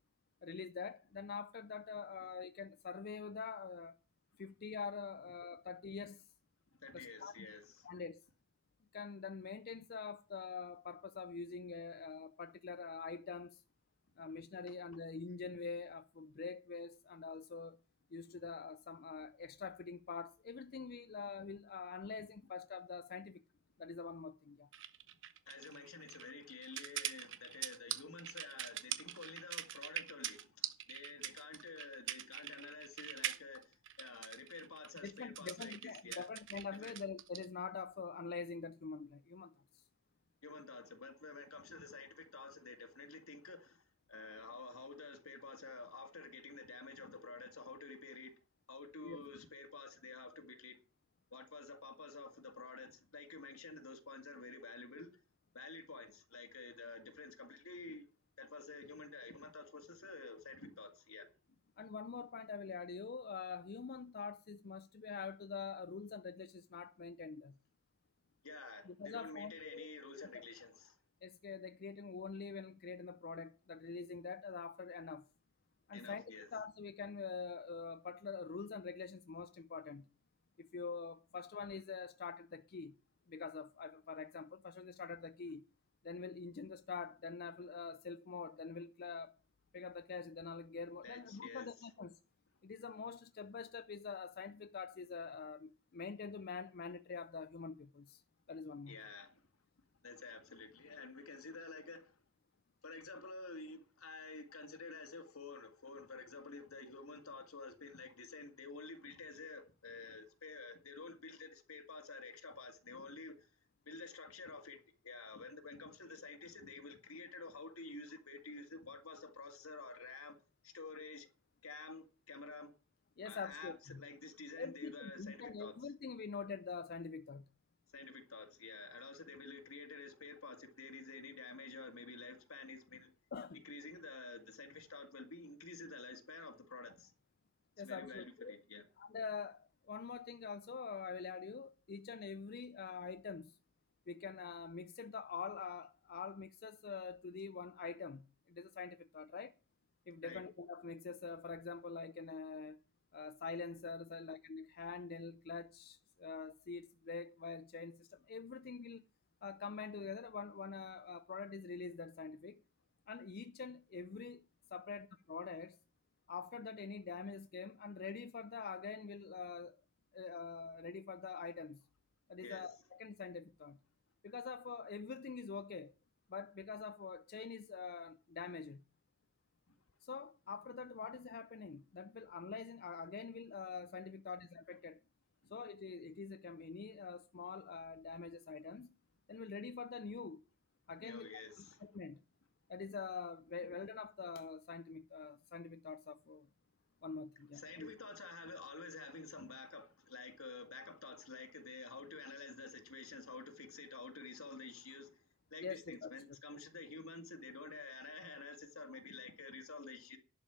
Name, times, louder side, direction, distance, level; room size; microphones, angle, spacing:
voice 1, 0.4-4.0 4.4-6.3 6.9-7.3 7.8-8.3 8.9-13.6 14.2-17.8 18.1-23.4 23.8-24.7 35.0-39.8 49.0-49.2 61.8-67.5 68.8-69.9 70.2-70.4 71.2-75.2 75.9-76.2 76.5-80.1 80.6-82.9 83.3-85.6 86.0-89.3 89.7-92.1 92.6-98.2 98.5-99.0 123.2-124.0 124.6-127.4 133.3-133.6 137.8-138.6 139.0-143.6 144.1-149.5 150.1-152.8 153.1-159.0 159.4-162.6 163.1-164.5 164.7-165.8 166.3-169.8 170.1-171.8 172.3-173.8 174.2-175.9 176.3-178.8 180.0-185.0 185.5-188.9 189.3-190.4 190.9-191.3 191.8-192.2 192.7-196.5 197.0-197.9 205.6-206.1, left 5 dB, 45° left, 0.4 m, -45 dB
voice 2, 6.8-7.9 25.5-36.3 36.8-37.0 40.4-43.8 44.1-48.4 48.7-50.8 51.3-55.1 55.5-58.1 58.4-61.3 68.4-71.0 75.9-76.5 91.0-91.9 98.9-99.4 100.0-102.2 102.8-113.5 113.9-120.4 120.6-121.3 121.6-122.7 123.2-125.8 127.9-133.1 133.6-137.1 137.8-138.9 150.2-150.4 172.4-172.6 185.4-185.5 191.0-191.9 197.5-205.2 205.5-210.2, left 3 dB, 85° left, 2.0 m, -50 dB
sound 1, 24.7-37.5, right 11 dB, 60° right, 1.0 m, -43 dB
11.5 x 5.3 x 8.7 m
head